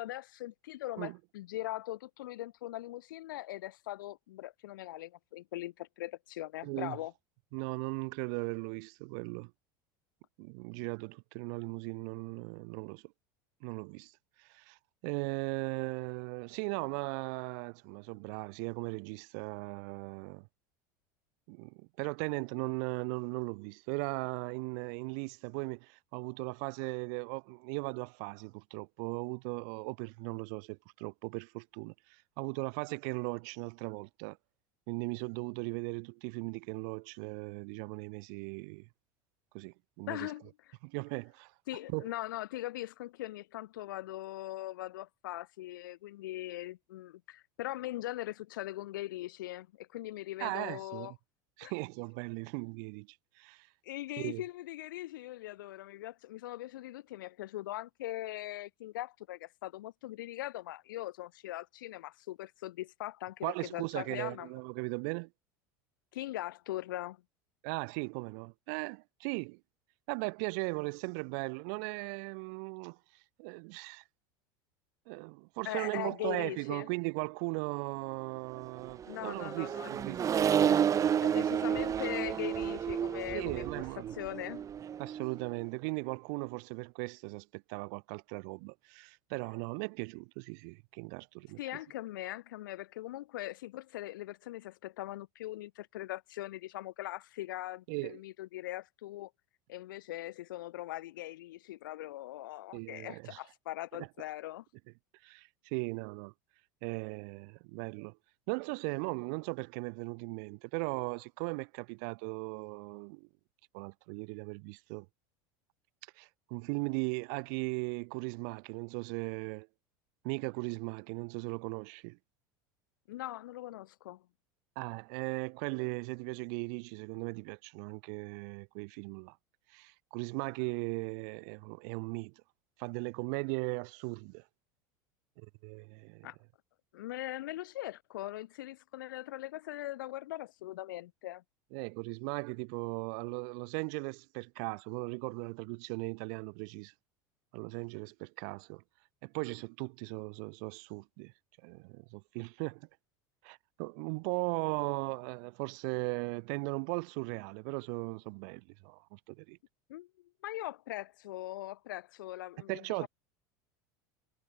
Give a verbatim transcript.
adesso il titolo, ma è girato tutto lui dentro una limousine ed è stato bra- fenomenale in, in quell'interpretazione, Mm. bravo. No, non credo di averlo visto quello. Girato tutto in una limousine, non, non lo so, non l'ho visto. Eh, sì, no, ma insomma, sono bravi, sia come regista. Però Tenet non, non- non l'ho visto, era in, in lista, poi mi- ho avuto la fase, che ho- io vado a fasi purtroppo, ho avuto, o per, non lo so se purtroppo, per fortuna, ho avuto la fase Ken Loach un'altra volta, quindi mi sono dovuto rivedere tutti i film di Ken Loach, eh, diciamo nei mesi così, un mese scorso, più o meno. Sì, no, no, ti capisco, anch'io ogni tanto vado, vado a fasi, quindi, mh, però a me in genere succede con Guy Ritchie e quindi mi Ah, eh sì, rivedo sì, sono belli i film di Ritchie. i, i Sì. film di Guy Ritchie, io li adoro, mi piaccio- mi sono piaciuti tutti, mi è piaciuto anche King Arthur che è stato molto criticato, ma io sono uscita dal cinema super soddisfatta anche Quale perché c'è scusa che Charlie non Hunnam. avevo capito bene? King Arthur. Ah, sì, come no? Eh, sì, vabbè, è piacevole, è sempre bello. Non è... mm, eh, eh, forse non è È, è molto Guy epico, Ritchie. quindi qualcuno... No, No, no, l'ho no, visto, l'ho lui visto. è decisamente Guy Ritchie come, come Sì, ma- impostazione. assolutamente. Quindi qualcuno forse per questo si aspettava qualche altra roba. Però no, a me è piaciuto, sì, sì, King Arthur mi è Sì, anche piaciuto. a me, anche a me, perché comunque sì, forse le, le persone si aspettavano più un'interpretazione, diciamo, classica del Sì, mito di Re Artù e invece si sono trovati Guy Ritchie proprio sì, che eh. cioè, ha sparato a zero. Sì, no, no, è bello. Non so se, mo, non so perché mi è venuto in mente, però siccome mi è capitato, tipo l'altro ieri, di aver visto un film di Aki Kaurismäki, non so se... Mika Kaurismäki, non so se lo conosci. No, non lo conosco. Ah, eh, quelli, se ti piace Guy Ritchie, secondo me ti piacciono anche quei film là. Kaurismäki è un, è un mito, fa delle commedie assurde. Ah, Eh, me, me lo cerco, lo inserisco nelle- tra le cose da guardare assolutamente. Eh, Kaurismäki tipo a Lo- Los Angeles per caso, non ricordo la traduzione in italiano precisa. A Los Angeles per caso. E poi ci sono tutti, sono assurdi, cioè, sono film un po', eh, forse tendono un po' al surreale, però sono belli, sono molto carini. Mm, Ma io apprezzo, apprezzo la, E mm, perciò diciamo,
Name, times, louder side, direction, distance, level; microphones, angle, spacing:
voice 1, 0.0-7.1 40.1-40.7 41.7-51.1 51.6-51.7 53.8-64.5 66.1-67.2 75.6-76.9 79.1-79.9 81.2-84.7 91.6-99.3 99.7-104.6 123.1-124.2 136.2-136.4 136.9-141.4 159.9-163.1, left 15 dB, 85° left, 2.1 m, -41 dB
voice 2, 6.6-7.0 7.5-9.5 10.4-13.0 13.6-14.1 14.4-14.8 15.0-20.5 21.5-34.4 34.9-38.9 39.5-40.3 40.8-41.5 41.9-42.1 50.4-51.2 51.6-53.1 53.4-53.7 54.2-54.4 63.4-65.3 67.6-69.6 70.1-73.0 73.4-74.0 75.1-80.2 83.3-84.1 85.0-91.6 97.9-98.2 102.7-103.4 104.0-104.1 105.2-106.3 106.8-108.2 108.5-113.3 113.7-115.1 116.2-119.7 120.2-122.2 124.8-129.4 129.7-132.3 132.8-134.4 135.4-136.3 141.7-146.9 147.5-148.8 149.2-151.3 151.6-152.9 153.4-159.6 162.7-163.1, right 37 dB, 70° right, 3.7 m, -38 dB
Accelerating revving vroom, 78.8-85.5, right 9 dB, 30° right, 2.1 m, -31 dB
supercardioid pair, 115°, 10 cm